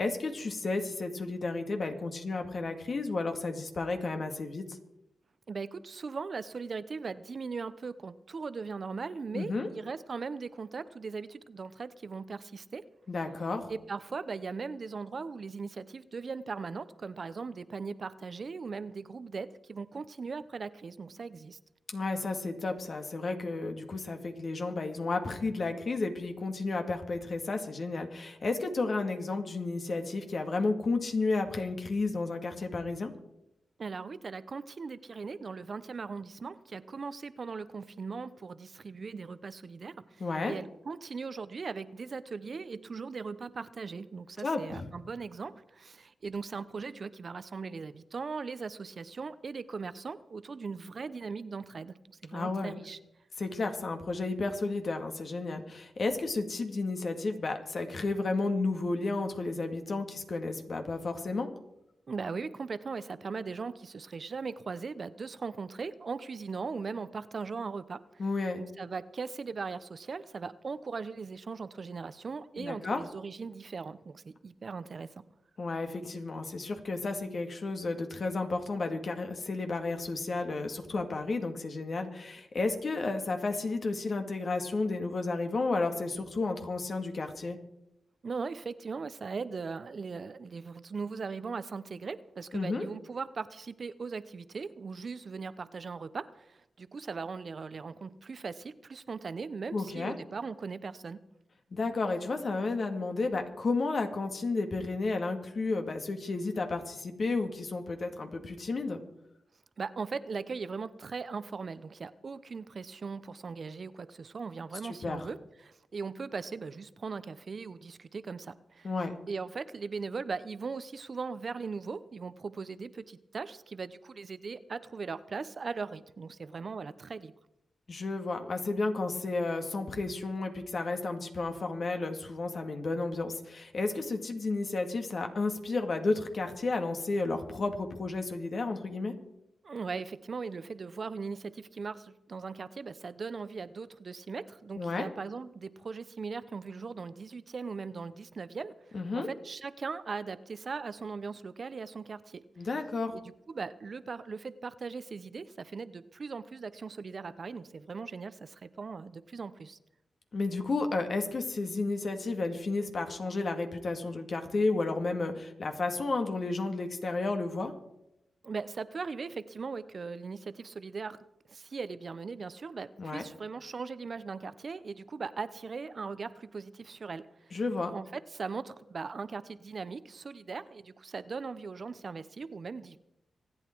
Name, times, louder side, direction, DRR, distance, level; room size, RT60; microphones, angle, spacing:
voice 1, 0.0-4.6 9.3-9.7 13.1-13.7 21.9-33.1 40.2-40.6 44.4-44.9 52.3-52.8 53.4-61.5 68.2-68.6 72.6-73.0 75.6-87.6 92.5-92.9 99.7-100.2 101.7-109.0 114.8-115.3 118.8-119.1 127.9-139.1 144.8-145.1 148.9-149.3 152.6-153.2 160.3-167.7 173.0-173.2 177.5-177.9, left 3 dB, 60° left, 5 dB, 2.2 m, -32 dB
voice 2, 5.5-12.8 13.7-21.6 33.8-53.0 62.1-68.2 68.6-75.2 88.2-101.2 109.8-118.9 119.3-127.3 139.6-152.5 153.1-153.2 153.5-159.8 168.4-177.5 177.9-183.0, right 4 dB, 60° right, 14 dB, 0.7 m, -39 dB
26.0 x 9.1 x 4.6 m, 0.85 s
cardioid pair, 55°, 0 cm